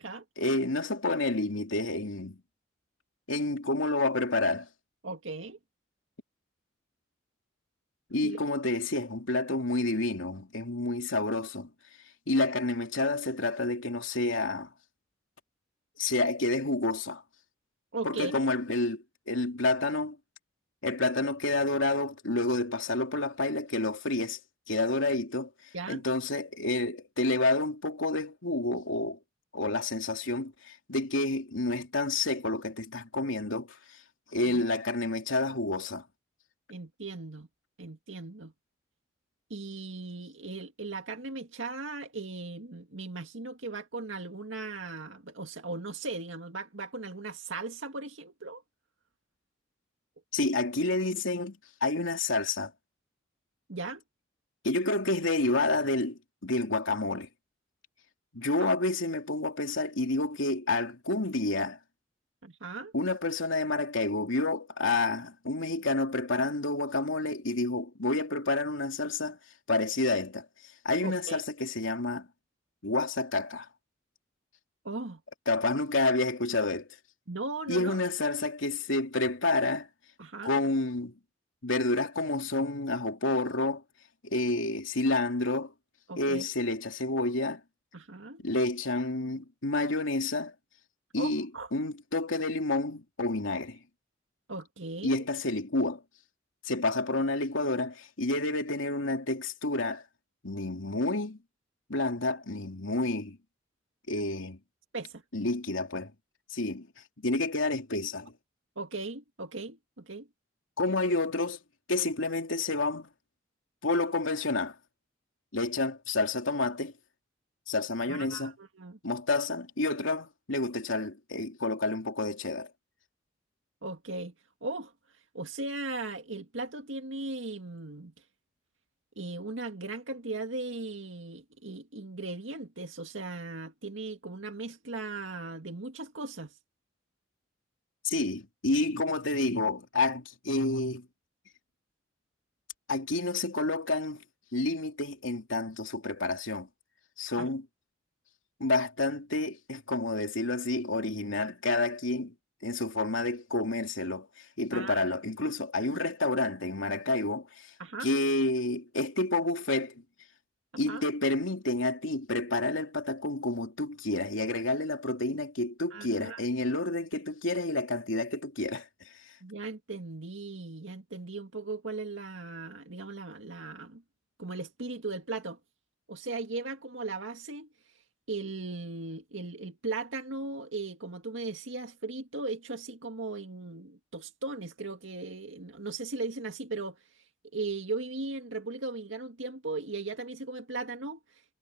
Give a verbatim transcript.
Ajá. eh, no se pone límites en, en cómo lo va a preparar. Ok. Y Y- como te decía, es un plato muy divino, es muy sabroso. Y la carne mechada se trata de que no sea, sea, quede jugosa. Ok. Porque como el, el, el plátano, el plátano queda dorado luego de pasarlo por la paila, que lo fríes, queda doradito, ¿Ya? entonces eh, te le va a dar un poco de jugo o, o la sensación de que no es tan seco lo que te estás comiendo, eh, Mm, la carne mechada jugosa. entiendo, entiendo. Y el- la carne mechada, eh, me imagino que va con alguna, o sea, o no sé, digamos, va, va con alguna salsa, por ejemplo. Sí, aquí le dicen, hay una salsa ¿Ya? que yo creo que es derivada del, del guacamole. Yo a veces me pongo a pensar y digo que algún día Ajá. una persona de Maracaibo vio a un mexicano preparando guacamole y dijo, voy a preparar una salsa parecida a esta. Hay una Ok. salsa que se llama guasacaca. Oh, Capaz nunca habías escuchado esto. no, Y no, es no. una salsa que se prepara Ajá. con verduras como son ajo porro, eh, cilantro, Ok. eh, se le echa cebolla, Ajá. le echan mayonesa Oh, y un toque de limón o vinagre. ok. Y esta se licúa, se pasa por una licuadora y ya debe tener una textura ni muy blanda ni muy eh, Espesa. líquida, pues. Sí, tiene que quedar espesa. Ok, ok, ok. Como hay otros que simplemente se van por lo convencional. Le echan salsa tomate, salsa mayonesa, Ah, mostaza y otros le gusta echar, eh, colocarle un poco de cheddar. ok. Oh, o sea, el plato tiene mm, eh, una gran cantidad de i- ingredientes, o sea, tiene como una mezcla de muchas cosas. Sí, y como te digo, aquí, eh, aquí no se colocan límites en tanto su preparación. Ah, Son bastante, es como decirlo así, original cada quien en su forma de comérselo y ah, prepararlo. Incluso hay un restaurante en Maracaibo ajá, que es tipo buffet y ajá. te permiten a ti preparar el patacón como tú quieras y agregarle la proteína que tú quieras, Ah, en el orden que tú quieras y la cantidad que tú quieras. ya entendí, ya entendí un poco cuál es la, digamos, la, la, como el espíritu del plato. O sea, lleva como la base el, el- el plátano, eh, como tú me decías, frito, hecho así como en tostones, creo que, no, no sé si le dicen así, pero eh, yo viví en República Dominicana un tiempo y allá también se come plátano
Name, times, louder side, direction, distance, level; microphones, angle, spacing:
voice 1, 0.4-2.4 3.3-4.7 8.1-11.7 12.3-14.7 16.0-17.2 18.0-20.2 20.8-24.4 24.7-25.5 25.9-29.2 29.5-33.7 34.3-36.0 50.3-52.7 54.6-57.3 58.3-61.8 62.9-69.4 69.7-70.4 70.8-72.3 72.8-73.7 75.5-76.9 77.7-79.9 80.4-81.1 81.6-83.8 84.2-85.7 86.2-87.6 88.4-90.5 91.1-93.8 95.0-96.0 96.6-100.0 100.4-101.4 101.9-103.4 104.1-104.6 105.3-106.1 106.5-106.9 107.2-108.3 110.8-111.6 111.9-113.1 113.8-114.7 115.5-116.9 117.7-118.5 119.0-122.7 138.0-141.0 142.9-144.2 144.5-146.7 147.2-147.6 148.6-152.3 152.6-154.3 154.6-157.7 158.0-159.9 160.8-168.9, left 2 dB, 90° left, 2.9 m, -29 dB
voice 2, 5.0-5.6 8.2-8.4 17.9-18.4 25.7-26.0 34.4-34.6 36.7-37.5 37.8-38.5 39.5-48.6 53.7-54.0 58.6-58.7 62.4-62.9 71.0-71.4 74.8-75.2 77.3-78.0 80.2-80.6 86.1-86.5 87.9-88.4 91.2-91.7 94.5-95.2 104.9-105.2 108.8-110.3 118.1-119.0 123.8-124.3 124.6-124.9 125.3-128.1 129.2-136.5 147.4-147.5 154.7-155.0 155.9-156.0 157.8-158.1 160.8-161.0 165.9-166.4 169.4-174.0 174.4-175.6 176.1-177.7 178.3-187.0 187.5-191.2, right 3 dB, 85° right, 2.0 m, -37 dB
head